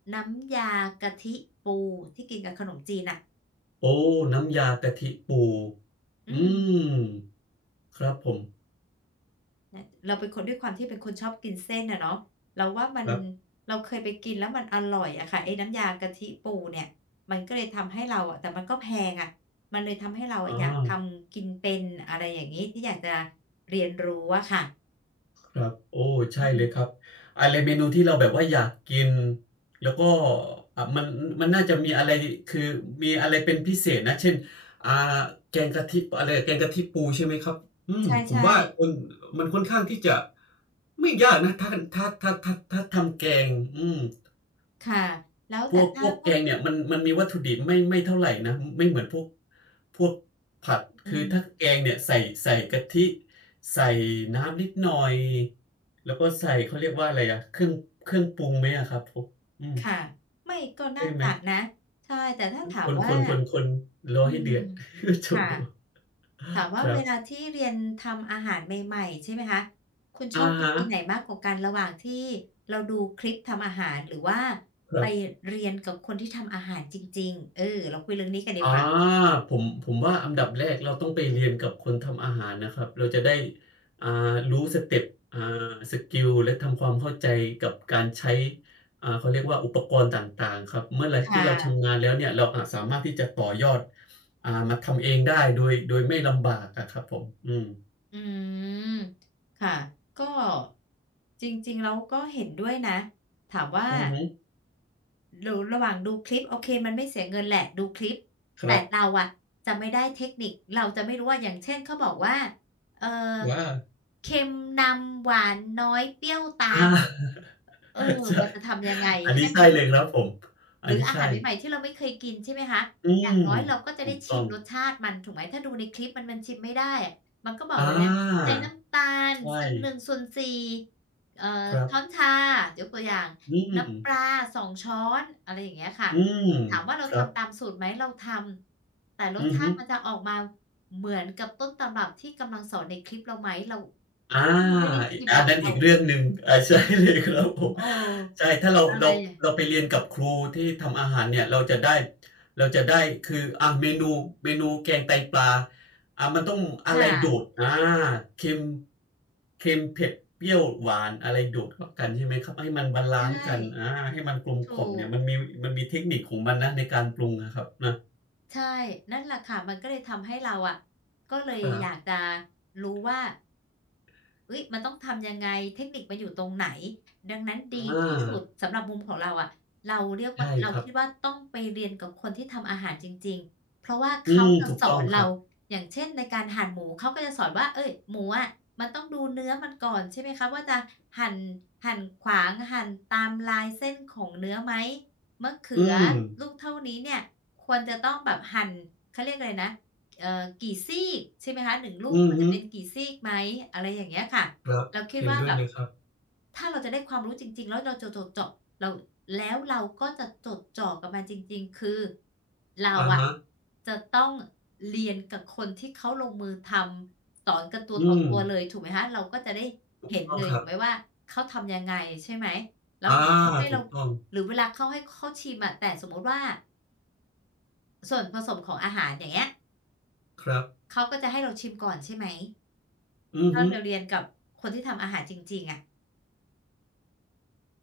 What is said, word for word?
น้ำยากะทิปูที่กินกับขนมจีนน่ะ โอ้ น้ำยากะทิปู อือืม ม ครับผม เนี่ย เราเป็นคน ด้วยความที่เป็นคนชอบกินเส้นอะเนาะ เราว่ามัน ครับ เราเคยไปกินแล้วมันอร่อยอะค่ะ ไอ้น้ำยากะทิปูเนี่ย มันก็เลยทำให้เราอะ แต่มันก็แพงอะ มันเลยทำให้เราออะอยากทา ำกินเป็น อะไรอย่างงี้ ที่อยากจะเรียนรู้อะค่ะ ครับ โอ้ ใชอ่ืม เลยครับ อะไรเมนูที่เราแบบว่าอยากกิน แล้วก็ อ่า มัน มันน่าจะมีอะไร คือมีอะไรเป็นพิเศษนะ เช่น อ่า แกงกะทิ อะไรอะ แกงกะทิปูใช่ไหมครับ? อืม ใผชม่ ว่า ๆ มัน มันค่อนข้างที่จะไม่ยากนะ ถ้า ถ้า ถ้า ถ้า ถ้าทำแกง อืม ค่ะ แล้วแพวก พวกแกต่ถ้าพวก งเนี่ย มัน มันมีวัตถุดิบไม่ ไม่เท่าไรนะ ไม่เหมือนพวก พวกผัด อืคือถ้าม แกงเนี่ยใส่ ใส่กะทิ ใส่น้ำนิดหน่อย แล้วก็ใส่ เขาเรียกว่าอะไรอะ เครื่อง เครื่องปรุงไหมอะครับผม? อืม ค่ะ ไม่ ก็ในช่่าไหม? จะนะ ใช่ แต่ถ้าถาคมว่า น ๆ ๆ ๆ รออืม ให้เดือด โถ ค่ะ ถามว่าเวลครับ าที่เรียนทำอาหารใหม่ ๆ ใช่ไหมคะ คุณชอะฮอบวิธีะ ไหนมากกว่ากัน ระหว่างที่เราดูคลิปทำอาหาร หรือว่าไปครับ เรียนกับคนที่ทำอาหารจริง ๆ เออ เราคุยเรื่องนี้กันดีอา กว่า ผม ผมว่าอันดับแรกเราต้องไปเรียนกับคนทำอาหารนะครับ เราจะได้ อ่า รู้สเต็ป อ่า สกิล และทำความเข้าใจกับการใช้ อ่า เขาเรียกว่าอุปกรณ์ต่าง ๆ ครับ เมื่อไรคที่่เราชะ ำนาญแล้วเนี่ย เราอาจสามารถที่จะต่อยอด อ่า มาทำเองได้ โดย โดยไม่ลำบากอะครับผม อืม อืม ค่ะ ก็ จริง ๆ แล้วก็เห็นด้วยนะ ถามว่า อือฮึ หรือระหว่างดูคลิป โอเค มันไม่เสียเงินแหละดูคลิป คแรตั่บ เราอะจะไม่ได้เทคนิค เราจะไม่รู้ว่า อย่างเช่น เขาบอกว่า เอ่อ ว่า เค็มนำ หวานน้อย เปรี้ยวตาอา ม เออ ใช่ เราจะทำยังไงอันนใีช้่ไหม? ใช่เลยครับผม อันนีหรือ้อาใชหารให่ ม่ ๆ ที่เราไม่เคยกิน ใช่ไหมคะ อือย่างม น้อยเราก็จะถไูด้ชกต้ิมอง รสชาติมัน ถูกไหม ถ้าดูในคลิปมัน มันชิมไม่ได้อะ มันก็บออกา เลยนะ ใส่น้ำตาล ใชสัก หนึ่่ งส่วนสี่ เอ่อ ครับ ช้อนชา ยกตัวอย่าง อืน้ำปม ลา สอง ช้อน อะไรอย่างเงี้ยค่ะ อืม ถามว่าเราทครับ ำตามสูตรไหม เราทำ แต่รสชอือฮาึ ติมันจะออกมาเหมือนกับต้นตำรับที่กำลังสอนในคลิปเราไหม เรา อา ถ้าเราไม่ได้ชิมออันะ เรนั้นอีกเรื่องหนึ่ง อา ใช่เลยครับผม เออ ใช่ ถ้าเรา อะไรเรา อะ เราไปเรียนกับครูที่ทำอาหารเนี่ย เราจะได้ เราจะได้ คือ อะ เมนู เมนูแกงไตปลา อ่า มันต้องอะคไร่โดะ ด อา เค็ม เค็ม เผ็ด เปรี้ยว หวาน อะไรโดดกว่ากันใช่ไหมครับ? ให้มันบาลัใชนซ์กัน ่ อา ให้มันกลมถูกล่อมเนี่ย ก มันมี มันมีเทคนิคของมันนะในการปรุงอะครับนะ ใช่ นั่นแหละค่ะ มันก็เลยทำให้เราอะ ก็เลยครับ อยากจะรู้ว่า เฮ้ย มันต้องทำยังไง เทคนิคมันอยู่ตรงไหน ดังนั้นดีอที่สุดา สำหรับมุมของเราอะ เราเรียกใชว่า ่เราคครับ ิดว่าต้องไปเรียนกับคนที่ทำอาหารจริง ๆ เพราะว่าเขอืาม จะถูกสอนเรต้องครัา บ อย่างเช่น ในการหั่นหมู เขาก็จะสอนว่า เอ๊ย หมูอะมันต้องดูเนื้อมันก่อน ใช่ไหมคะ ว่าจะหั่น หั่นขวาง หั่นตามลายเส้นของเนื้อไหม มะเขอืือม ลูกเท่านี้เนี่ย ควรจะต้องแบบหั่น เขาเรียกอะไรนะ เอ่อ กี่ซีก ใช่ไหมคะ หนึ่ง ลูกควรอือฮจะึ เป็นกี่ซีกไหม อะไรอย่างเงี้ยค่ะ ครับ เราคิดว่าแบบ เห็นด้วยเลยครับ ถ้าเราจะได้ความรู้จริง ๆ แล้วเราจะจดเจาะ เรา แล้วเราก็จะจดจ่อกับมันจริง ๆ คือเราอะฮอะ จะต้องเรียนกับคนที่เขาลงมือทำ สอนกันตัวอืต่อตัวม เลย ถูกไหมคะ เราก็จะได้ถูกต้องครเห็นเลยถัูกไหบ มว่า เขาทำยังไง ใช่ไหม แล้อวา เขาให้ถเรา ูกต้อง หรือเวลาเขาให้เขาชิมอะ แต่สมมุติว่า ส่วนผสมของอาหาร อย่างเงี้ย ครับ เขาก็จะให้เราชิมก่อน ใช่ไหม ถ้อือฮาึ เราเรียนกับคนที่ทำอาหารจริง ๆ อะ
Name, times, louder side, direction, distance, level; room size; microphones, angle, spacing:
voice 1, 0.0-1.4 1.6-3.2 6.3-6.7 9.7-12.2 12.6-13.3 13.7-16.8 17.3-19.3 19.7-23.2 23.7-24.7 26.4-26.7 38.1-38.6 44.8-45.2 45.5-46.3 51.1-51.5 59.8-60.1 60.5-61.7 62.1-63.4 64.2-64.8 65.3-65.6 66.5-69.6 70.2-70.5 70.8-72.4 72.7-74.6 75.0-78.9 91.2-91.7 98.1-99.1 99.6-99.9 100.2-100.7 101.4-103.0 103.5-104.1 105.3-108.1 108.7-109.3 109.7-112.5 113.0-113.5 114.2-117.0 117.9-119.7 120.9-122.8 123.2-127.1 127.4-128.1 128.4-130.8 131.4-133.3 133.7-136.1 136.7-138.6 139.2-140.5 140.9-142.1 142.4-143.9 144.6-145.8 147.7-148.3 148.9-149.3 156.9-157.3 163.2-163.7 164.7-165.1 168.5-170.7 171.3-172.4 172.7-173.3 174.5-176.9 177.2-179.5 179.8-180.3 180.6-183.4 183.8-185.3 185.7-188.5 188.8-190.8 191.1-191.6 191.8-195.0 195.4-197.2 197.7-198.8 199.1-199.7 200.2-202.2 202.5-204.5 204.9-205.6 206.5-208.5 208.8-209.0 209.3-212.1 212.8-213.2 213.9-214.4 214.8-217.0 217.5-219.7 220.1-221.0 221.3-222.6 223.0-223.3 223.6-223.8 224.3-226.5 228.0-229.5 230.9-232.5 233.5-234.2 234.6-235.8, left 3 dB, 70° left, 1.7 m, -30 dB
voice 2, 3.8-5.7 6.3-7.2 8.0-8.4 13.1-13.2 20.4-20.9 25.5-29.4 29.8-37.5 37.9-40.2 41.0-44.1 45.7-49.2 50.0-50.1 50.6-50.8 51.1-53.1 53.6-55.5 56.0-57.8 58.1-59.0 59.6-59.8 61.0-61.3 62.6-63.8 64.0-65.4 66.4-67.0 70.3-70.8 74.9-75.1 78.6-83.5 84.0-85.0 85.3-88.5 89.0-93.8 94.4-97.7 103.9-104.3 108.6-108.8 113.4-113.8 116.7-117.5 118.0-118.4 118.8-120.3 120.8-121.4 123.0-123.7 124.0-124.5 127.8-128.6 129.4-129.8 131.7-131.9 133.5-134.0 136.1-136.7 137.1-137.2 139.4-139.7 144.3-149.1 149.4-152.1 152.6-155.6 156.2-158.8 159.6-160.1 160.4-161.7 162.0-167.9 171.6-171.8 177.8-178.4 180.4-180.8 184.3-184.6 184.9-185.1 195.8-196.3 202.1-202.6 204.7-204.8 205.2-205.8 212.9-213.3 218.0-218.4 220.3-220.6 223.1-224.2 230.4-230.6 233.3-233.7, left 2 dB, 90° left, 1.5 m, -24 dB
6.9 x 5.1 x 3.0 m
head